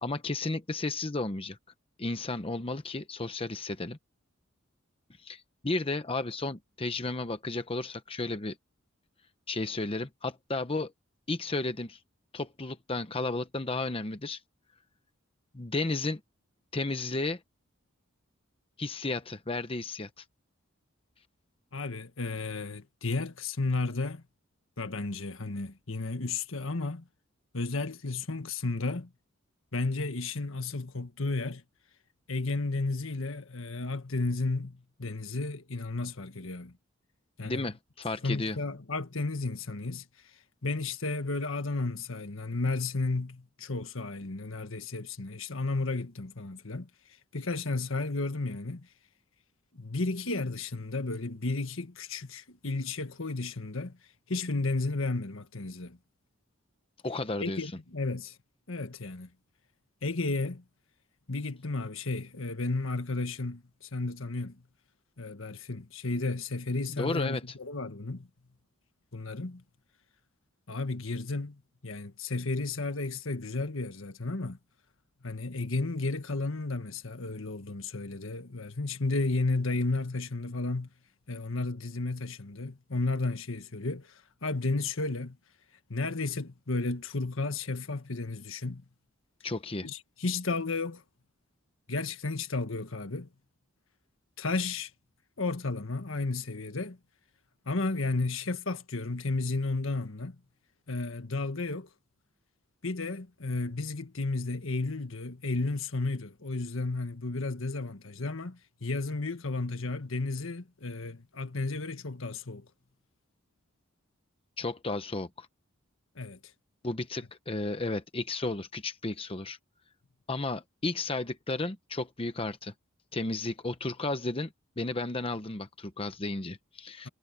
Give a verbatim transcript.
Ama kesinlikle sessiz de olmayacak. İnsan olmalı ki sosyal hissedelim. Bir de abi son tecrübeme bakacak olursak şöyle bir şey söylerim. Hatta bu ilk söylediğim topluluktan, kalabalıktan daha önemlidir. Denizin temizliği, hissiyatı, verdiği hissiyat. Abi eee, diğer kısımlarda da bence hani yine üstte ama özellikle son kısımda bence işin asıl koptuğu yer Ege'nin denizi ile eee, Akdeniz'in denizi inanılmaz fark ediyor abi. Değil Yani mi? Fark ediyor. sonuçta Akdeniz insanıyız. Ben işte böyle Adana'nın sahilinden, Mersin'in çoğu sahilinde neredeyse hepsine işte Anamur'a gittim falan filan. Birkaç tane sahil gördüm yani. Bir iki yer dışında böyle bir iki küçük ilçe koy dışında hiçbirinin denizini beğenmedim Akdeniz'de. O kadar Ege. diyorsun. Evet. Evet yani. Ege'ye bir gittim abi şey e, benim arkadaşım sen de tanıyorsun e, Berfin. Şeyde Seferihisar'da Doğru, evet. yazıları var bunun. Bunların. Abi girdim. Yani Seferihisar'da ekstra güzel bir yer zaten ama hani Ege'nin geri kalanının da mesela öyle olduğunu söyledi Berfin. Şimdi yeni dayımlar taşındı falan. E, onlar da Didim'e taşındı. Onlar da aynı şeyi söylüyor. Abi deniz şöyle. Neredeyse böyle turkuaz şeffaf bir deniz düşün. Çok iyi. Hiç, hiç dalga yok. Gerçekten hiç dalga yok abi. Taş ortalama aynı seviyede. Ama yani şeffaf diyorum. Temizliğini ondan anla. E, dalga yok. Bir de e, biz gittiğimizde Eylül'dü, Eylül'ün sonuydu. O yüzden hani bu biraz dezavantajlı ama yazın büyük avantajı abi denizi e, Akdeniz'e göre çok daha soğuk. Çok daha soğuk. Evet. Bu bir tık e, evet eksi olur. Küçük bir eksi olur. Ama ilk saydıkların çok büyük artı. Temizlik. O turkuaz dedin. Beni benden aldın bak turkuaz deyince.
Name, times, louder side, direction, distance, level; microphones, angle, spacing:
voice 1, 0.0-1.6 2.0-4.0 5.2-8.6 9.5-10.9 11.3-12.0 12.3-14.4 15.5-16.2 16.7-17.4 18.8-20.2 37.4-38.6 57.0-57.7 67.0-67.4 89.4-89.9 114.6-115.5 116.8-119.6 120.3-122.7 123.1-127.1, left 2 dB, 25° left, 0.9 m, -33 dB
voice 2, 21.7-24.2 24.8-27.0 27.5-29.1 29.7-31.6 32.3-36.7 37.4-37.7 38.2-40.1 40.6-46.9 47.3-48.9 49.7-54.0 54.3-56.0 57.4-58.4 58.7-59.3 60.0-60.6 61.3-64.6 65.2-68.3 69.1-69.6 70.7-74.6 75.2-80.9 81.3-85.4 85.9-88.8 89.8-91.0 91.9-93.3 94.4-94.9 95.4-97.0 97.6-100.3 100.9-101.9 102.8-112.7 116.1-116.4 127.0-127.1, left 3 dB, 70° left, 1.6 m, -33 dB
head